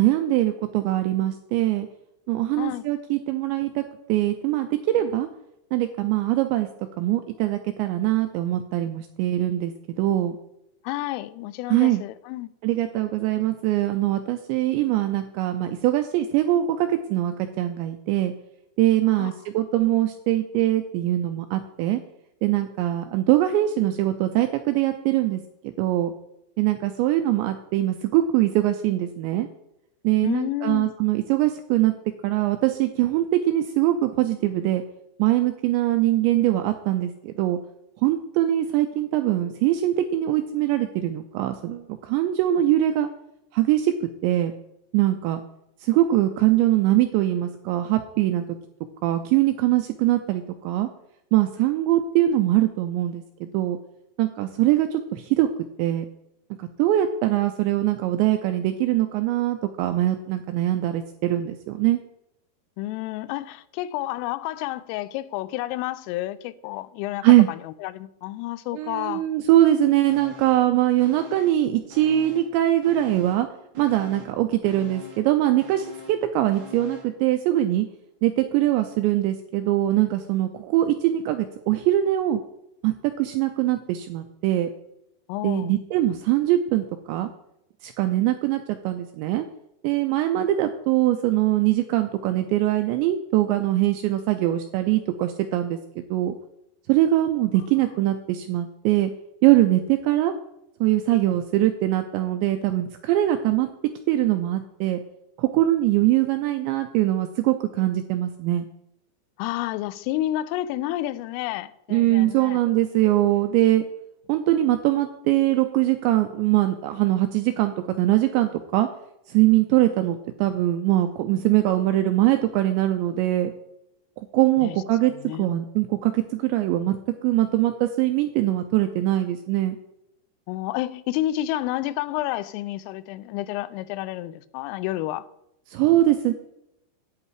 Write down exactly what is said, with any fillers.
悩んでいることがありまして、ま、おはい。話を聞いてもらいたくて、で、まあ、できれば、何か、まあ、アドバイスとかもいただけたらなって思ったりもしているんですけど。はい、もちろんではい。す。うん。ありがとうございます。あの、私、今なんか、ま、忙しい生後ごかげつの赤ちゃんがいて、で、まあ、仕あ。事もしていてっていうのもあって、で、なんか、あの、動画編集の仕事を在宅でやってるんですけど、で、なんかそういうのもあって、今すごく忙しいんですね。で、うーなんん。かその忙しくなってから、私基本的にすごくポジティブで前向きな人間ではあったんですけど、ほんとに最近多分精神的に追い詰められてるのか、その感情の揺れが激しくて、なんかすごく感情の波と言いますか、ハッピーな時とか、急に悲しくなったりとか、まあ、産後っていうのもあると思うんですけど、なんかそれがちょっとひどくて、なんかどうやったらそれをなんか穏やかにできるのかなとか、まよなんか悩んだりしてるんですよね。うーん、あ、結構あの赤ちゃんって結構起きられます？結構夜中とかはい。に起きられまああ、そううか。ーん、そうですね。なんか、ま、夜中にいちにかいぐらいは、まだなんか起きてるんですけど、ま、寝かしつけとかは必要なくて、すぐに寝てくれはするんですけど、なんかそのここいちにかげつ、お昼寝を全くしなくなってしまって、あで、寝あ。てもさんじゅっぷんとかしか寝なくなっちゃったんですね。で、前までだとそのにじかんとか寝てる間に動画の編集の作業をしたりとかしてたんですけど、それがもうできなくなってしまって、夜寝てからそういう作業をするってなったので、多分疲れが溜まってきてるのもあって、心に余裕がないなっていうのはすごく感じてますね。ああ、じゃ、睡眠が取れてないですね、全うーん、そうな然ね。んですよ。で、ほんとにまとまってろくじかん、まあ、あの、はちじかんとかななじかんとか睡眠取れたのって多分、まあ、こ娘が生まれる前とかになるので、ここもう5ですよね。かげつごはん、ごかげつぐらいは全くまとまった睡眠っていうのは取れてないですね。ああ、え、いちにちじゃあ何時間ぐらい睡眠されて寝てら寝てられるんですか？あ、夜は。そうです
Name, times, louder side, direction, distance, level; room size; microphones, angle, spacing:
voice 1, 0.0-1.9 2.3-3.8 4.1-5.3 5.7-6.7 7.0-10.4 11.7-12.0 12.6-18.3 18.8-22.0 22.4-26.1 26.6-29.5 30.0-31.9 32.2-34.8 35.2-37.6 38.0-43.1 43.5-44.5 44.9-45.4 45.8-48.4 49.0-50.9 51.3-53.8 54.2-55.5 55.8-56.1 56.6-62.0 67.2-67.5 68.7-73.5 73.8-77.9 78.2-82.4 82.8-84.7 85.4-87.3 87.8-89.4 89.8-96.3 96.9-99.1 99.4-100.3 100.8-103.7 104.1-105.0 105.4-108.7 111.9-113.8 114.3-118.9 119.3-123.5 124.3-125.1 125.4-127.0 127.2-129.8 135.7-136.3, right 14 dB, 85° right, 2.6 m, -22 dB
voice 2, 2.6-2.9 10.8-12.5 19.2-19.3 30.2-30.9 62.8-69.2 85.3-85.8 109.4-112.6 124.6-124.8 125.1-125.6 130.5-135.3, left 15 dB, 85° left, 3.2 m, -30 dB
sound 1, 70.1-70.7 71.0-72.5 72.8-77.2 77.5-77.6, left 3 dB, 45° right, 3.3 m, -44 dB
11.0 x 8.6 x 4.8 m
omnidirectional pair, 5.8 m